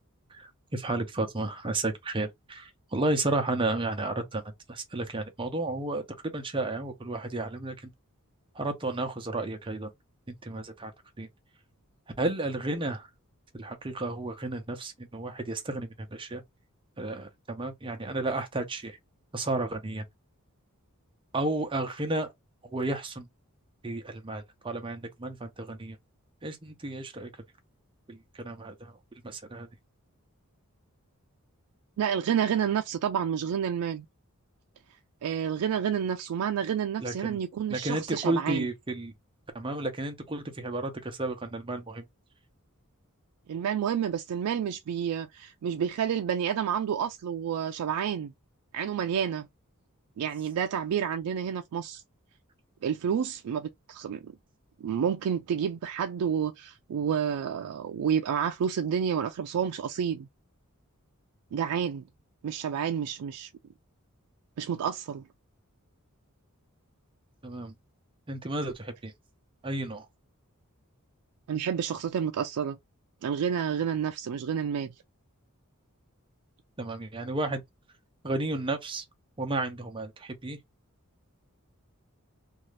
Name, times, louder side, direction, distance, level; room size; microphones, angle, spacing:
voice 1, 0.4-4.4 4.7-6.0 6.3-7.7 8.6-9.9 10.4-10.9 11.2-11.3 12.2-13.1 13.5-16.4 17.0-19.0 19.3-20.0 21.3-22.3 22.7-23.3 23.8-26.0 26.4-27.3 28.1-28.9 29.2-29.7 37.0-37.4 37.7-39.1 39.5-42.0 67.4-67.7 68.3-69.1 69.6-70.0 76.8-77.6 78.2-79.0 79.4-80.6, right 2 dB, 25° right, 0.6 m, -32 dB
voice 2, 32.0-34.1 35.2-38.7 43.5-48.3 48.7-49.5 50.2-52.0 52.8-54.3 54.8-60.3 61.5-62.0 62.4-63.5 64.6-65.2 71.5-72.8 73.2-74.9, right 8 dB, 80° right, 0.3 m, -29 dB
2.7 x 2.4 x 3.1 m
head